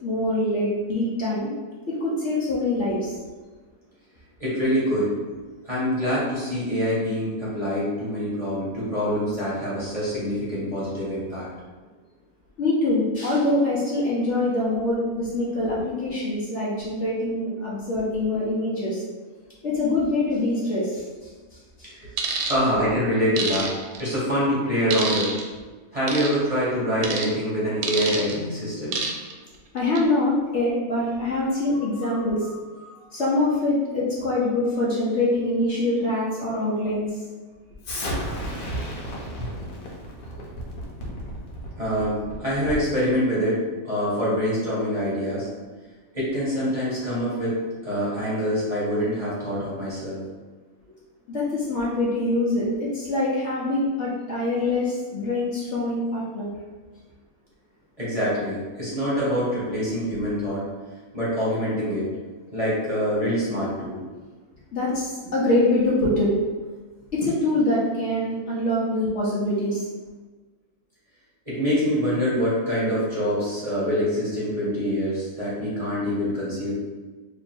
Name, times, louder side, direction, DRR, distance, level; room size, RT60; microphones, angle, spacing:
voice 1, 0.0-1.5 1.9-3.2 12.6-19.0 19.6-21.3 21.8-21.9 22.4-22.5 29.7-32.5 33.1-37.2 51.3-56.5 64.7-66.3 67.1-69.9, left 2 dB, 55° left, -6 dB, 1.0 m, -24 dB
voice 2, 4.4-5.1 5.6-11.5 21.8-22.1 22.5-25.3 25.9-28.9 31.7-33.0 38.7-38.8 39.4-39.5 41.8-45.5 46.1-50.2 58.0-60.6 61.1-62.1 62.5-64.0 71.4-76.7, equal, 25° right, -10 dB, 1.1 m, -25 dB
sound 1, 22.2-22.6 23.4-24.0 24.9-25.4 26.1-26.3 27.0-27.3 27.8-28.3 28.9-29.3 29.8-30.0, right 5 dB, 75° right, 1.0 m, -27 dB
Explosion, 37.8-43.0, equal, 75° left, 1.3 m, -34 dB
3.0 x 2.7 x 4.3 m, 1.3 s
omnidirectional pair, 1.6 m